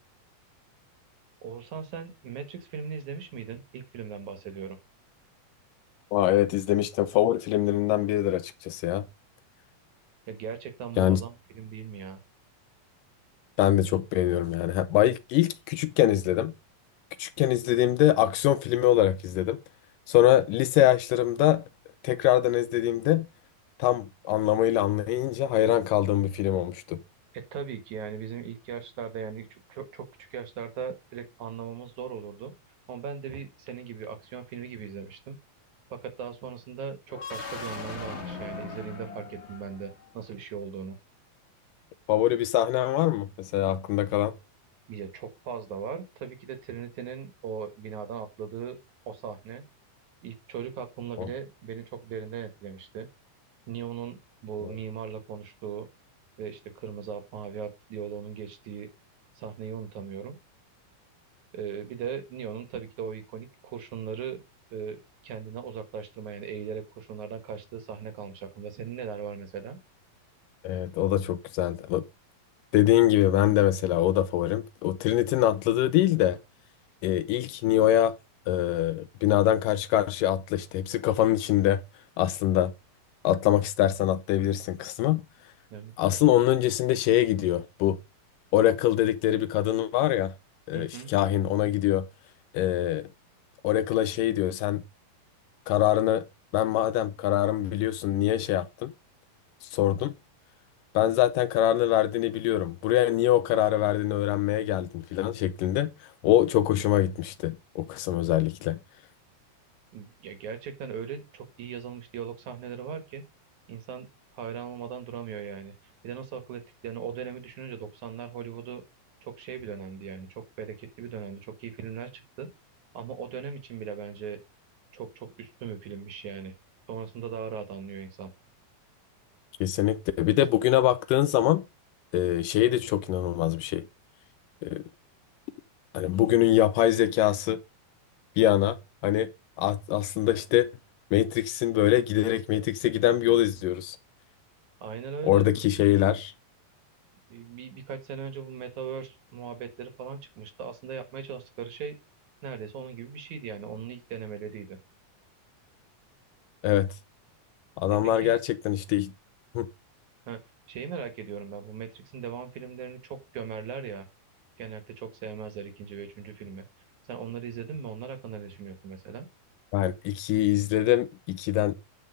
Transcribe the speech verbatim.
Oğuzhan sen Matrix filmini izlemiş miydin? İlk filmden bahsediyorum. Aa, evet izlemiştim. Favori filmlerimden biridir açıkçası ya. Ya gerçekten Yani muazzam bir film değil mi ya? ben de çok beğeniyorum yani. Ha, bay- ilk küçükken izledim. Küçükken izlediğimde aksiyon filmi olarak izledim. Sonra lise yaşlarımda tekrardan izlediğimde tam anlamıyla anlayınca hayran kaldığım bir film olmuştu. E tabii ki yani bizim ilk yaşlarda yani çok, çok, çok küçük yaşlarda direkt anlamamız zor olurdu. Ama ben de bir senin gibi aksiyon filmi gibi izlemiştim. Fakat daha sonrasında çok başka bir anlamı varmış yani izlediğimde fark ettim ben de nasıl bir şey olduğunu. Favori bir sahnen var mı? Mesela aklında kalan. Ya çok fazla var. Tabii ki de Trinity'nin o binadan atladığı o sahne ilk çocuk aklımla O. bile beni çok derinden etkilemişti. Neo'nun bu mimarla konuştuğu ve işte kırmızı at mavi at diyaloğunun geçtiği sahneyi unutamıyorum. Ee, bir de Neo'nun tabii ki de o ikonik kurşunları e, kendine uzaklaştırma yani eğilerek kurşunlardan kaçtığı sahne kalmış aklımda. Senin neler var mesela? Evet, o da çok güzeldi. O- Dediğin gibi ben de mesela o da favorim. O Trinity'nin atladığı değil de e, ilk Neo'ya e, binadan karşı karşıya atla işte. Hepsi kafanın içinde aslında. Atlamak istersen atlayabilirsin kısmı. Evet. Aslında onun öncesinde şeye gidiyor. Bu Oracle dedikleri bir kadın var ya. Hı E, hı. işte kahin ona gidiyor. E, Oracle'a şey diyor. Sen kararını ben madem kararımı biliyorsun niye şey yaptın? Sordum. Ben zaten kararını verdiğini biliyorum. Buraya niye o kararı verdiğini öğrenmeye geldin filan şeklinde. O çok hoşuma gitmişti. O kısım özellikle. Ya gerçekten öyle çok iyi yazılmış diyalog sahneleri var ki insan hayran olmadan duramıyor yani. Bir de nasıl akıl ettiklerini o dönemi düşününce doksanlar Hollywood'u çok şey bir dönemdi yani. Çok bereketli bir dönemdi. Çok iyi filmler çıktı. Ama o dönem için bile bence çok çok üstün bir filmmiş yani. Sonrasında daha rahat anlıyor insan. Kesinlikle. Bir de bugüne baktığın zaman e, şey de çok inanılmaz bir şey. E, Hani bugünün yapay zekası bir yana hani a- aslında işte Matrix'in böyle giderek Matrix'e giden bir yol izliyoruz. Aynen öyle. Oradaki şeyler. Bir, birkaç sene önce bu Metaverse muhabbetleri falan çıkmıştı. Aslında yapmaya çalıştıkları şey neredeyse onun gibi bir şeydi yani. Onun ilk denemeleriydi. Evet. E Adamlar peki gerçekten işte. Hı. Ha, şeyi merak ediyorum ben. Bu Matrix'in devam filmlerini çok gömerler ya. Genelde çok sevmezler ikinci ve üçüncü filmi. Sen onları izledin mi? Onlar hakkında ne düşünüyorsun mesela? Ben ikiyi izledim. ikiden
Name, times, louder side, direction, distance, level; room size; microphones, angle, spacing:
voice 1, 1.4-4.8 10.3-12.2 27.3-32.5 32.9-35.4 35.9-41.0 44.9-48.8 49.1-49.6 50.2-53.1 53.7-55.9 56.4-58.9 59.4-60.4 61.5-64.4 64.7-69.8 85.7-85.9 90.7-91.1 109.9-113.2 113.7-114.1 114.3-115.7 116.0-118.8 119.2-122.5 122.9-124.4 124.9-126.5 126.9-128.3 144.8-145.6 147.3-152.0 152.4-154.8 157.9-158.4 160.3-160.4 160.7-164.1 164.6-166.6 167.1-169.3, right 7 dB, 60° right, 2.9 m, -38 dB
voice 2, 6.1-9.1 11.0-11.2 13.6-16.5 17.2-19.6 20.1-21.6 22.0-23.3 23.8-27.0 42.1-44.3 51.2-51.3 70.6-72.1 72.7-76.4 77.0-78.1 78.5-81.8 82.2-82.7 83.2-85.2 86.0-88.0 88.5-90.3 90.7-92.1 92.5-93.1 93.6-94.8 95.7-96.2 96.5-98.9 99.6-100.1 100.9-105.9 106.2-108.8 129.6-131.6 132.1-133.8 134.6-134.8 135.9-137.6 138.4-138.8 139.0-139.3 139.6-140.7 141.1-144.0 145.2-146.3 156.6-156.9 157.8-158.4 158.7-159.1 159.6-159.7 169.7-171.7, left 13 dB, 80° left, 2.1 m, -24 dB
sound 1, 37.1-40.1, left 4 dB, 35° left, 1.0 m, -39 dB
9.2 x 6.2 x 5.3 m
omnidirectional pair, 4.1 m